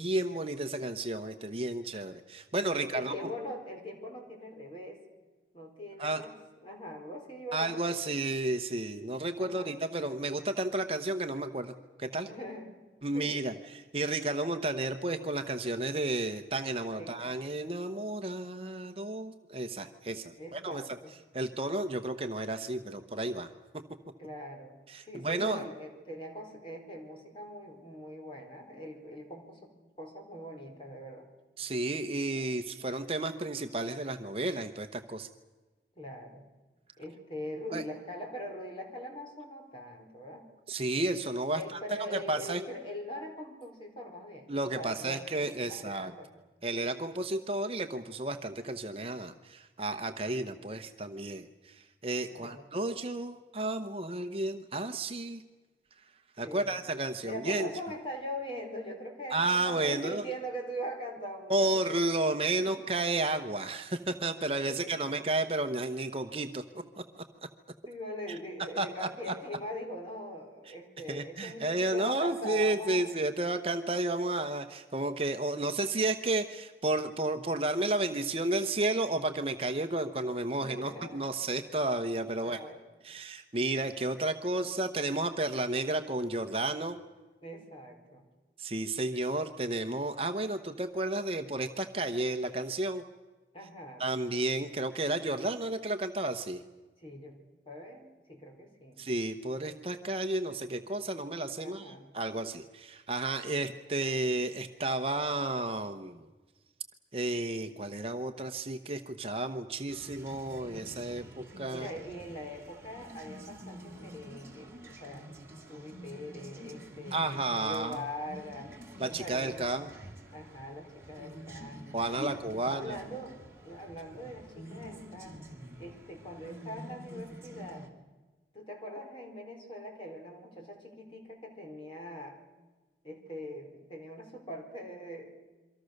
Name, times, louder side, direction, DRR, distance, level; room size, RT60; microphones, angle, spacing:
voice 1, 0.0-3.3 6.0-6.2 7.5-11.7 12.0-12.3 13.0-21.0 21.3-23.5 24.9-25.6 31.6-35.3 37.7-37.8 40.7-41.8 42.1-42.6 44.5-46.1 46.6-55.4 56.4-57.7 59.3-60.2 61.5-66.6 67.0-67.2 68.8-69.1 71.1-82.6 83.0-87.0 88.6-93.0 94.0-96.6 99.0-106.3 107.1-111.9 117.1-118.0 119.0-119.9 121.9-123.0, right 2 dB, 35° right, 7 dB, 1.0 m, -32 dB
voice 2, 2.7-5.0 5.5-6.3 6.6-7.8 9.4-9.8 12.2-12.7 13.1-13.4 17.0-17.1 20.4-21.1 24.2-29.7 30.0-31.3 36.0-36.4 37.0-40.5 41.5-44.5 44.7-46.4 52.3-52.7 56.4-56.7 57.2-61.7 62.5-62.8 64.6-65.4 67.9-73.1 80.5-81.4 82.3-82.8 87.4-88.3 93.5-94.1 97.0-97.4 97.7-99.0 101.6-102.1 111.7-115.3 115.7-118.7 119.0-119.8 120.3-122.4 122.7-123.4 123.6-125.4 125.8-127.8 128.5-132.4 133.0-135.3, equal, 30° left, 2 dB, 4.6 m, -42 dB
sound 1, 109.9-127.9, right 1 dB, 15° right, 2.9 m, -49 dB
28.0 x 24.0 x 6.6 m, 1.2 s
head